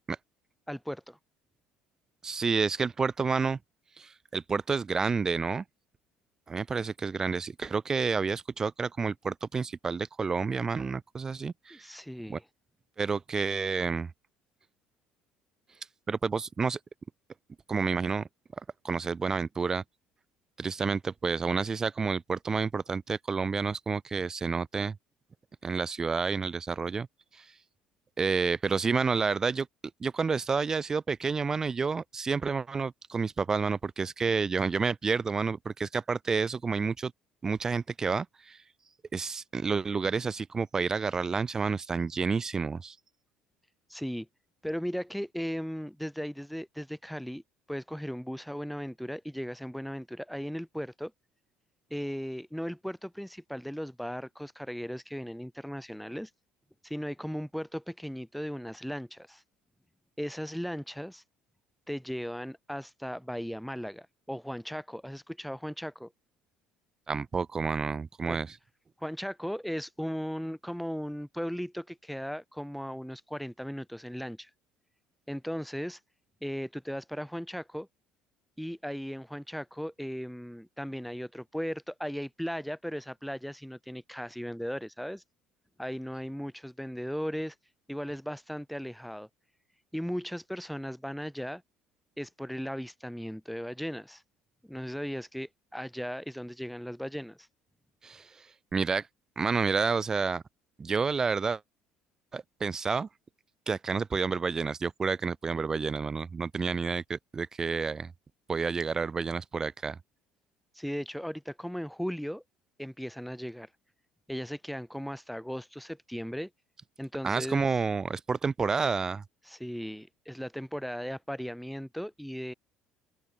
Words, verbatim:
Me- al puerto. Sí, es que el puerto, mano, el puerto es grande, ¿no? A mí me parece que es grande, sí. Creo que había escuchado que era como el puerto principal de Colombia, mano, una cosa así. Sí. Bueno, pero que, pero pues vos, no sé, como me imagino, conoces Buenaventura, tristemente, pues aún así sea como el puerto más importante de Colombia, no es como que se note en la ciudad y en el desarrollo. Eh, pero sí, mano, la verdad, yo, yo cuando estaba allá he sido pequeño, mano, y yo siempre, mano, con mis papás, mano, porque es que yo, yo me pierdo, mano, porque es que aparte de eso, como hay mucho, mucha gente que va, es, los lugares así como para ir a agarrar lancha, mano, están llenísimos. Sí, pero mira que em, desde ahí, desde, desde Cali, puedes coger un bus a Buenaventura y llegas en Buenaventura. Ahí en el puerto, eh, no el puerto principal de los barcos cargueros que vienen internacionales, sino hay como un puerto pequeñito de unas lanchas. Esas lanchas te llevan hasta Bahía Málaga o Juan Chaco. ¿Has escuchado Juan Chaco? Tampoco, mano, ¿cómo Bueno, es? Juan Chaco es un, como un pueblito que queda como a unos cuarenta minutos en lancha. Entonces, eh, tú te vas para Juan Chaco y ahí en Juan Chaco em, también hay otro puerto, ahí hay playa, pero esa playa sí no tiene casi vendedores, ¿sabes? Ahí no hay muchos vendedores, igual es bastante alejado. Y muchas personas van allá es por el avistamiento de ballenas. No sé si sabías que allá es donde llegan las ballenas. Mira, mano, mira, o sea, yo la verdad pensaba que acá no se podían ver ballenas. Yo juraba que no se podían ver ballenas, mano. No tenía ni idea de que, de que eh, podía llegar a ver ballenas por acá. Sí, de hecho, ahorita como en julio empiezan a llegar. Ellas se quedan como hasta agosto, septiembre. Ah, es Entonces, como, es por temporada. sí, es la temporada de apareamiento y de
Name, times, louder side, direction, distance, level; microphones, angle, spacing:
voice 1, 0.7-1.2 11.7-12.4 43.9-44.3 44.6-47.4 47.7-51.1 51.9-56.3 56.8-59.4 60.2-61.2 61.9-66.1 68.3-68.4 69.0-74.5 75.3-76.0 76.4-77.9 78.6-85.2 85.8-87.5 87.9-89.3 89.9-91.6 92.2-94.2 94.6-97.5 110.7-112.4 112.8-113.7 114.3-116.5 117.0-117.7 119.5-122.5, equal, ahead, 1.8 m, -37 dB
voice 2, 2.2-3.6 4.0-5.6 6.5-11.9 12.3-12.4 13.0-14.1 16.1-16.8 17.7-18.3 18.8-19.8 20.6-25.0 25.6-27.1 27.3-27.5 28.2-29.7 30.0-37.1 37.4-38.6 39.1-43.0 67.1-68.6 98.0-98.5 98.7-99.1 99.4-100.4 100.8-101.6 102.3-103.1 103.7-108.1 108.5-110.0 117.2-119.2, right 5 dB, 25° right, 0.5 m, -29 dB
cardioid pair, 125°, 2 cm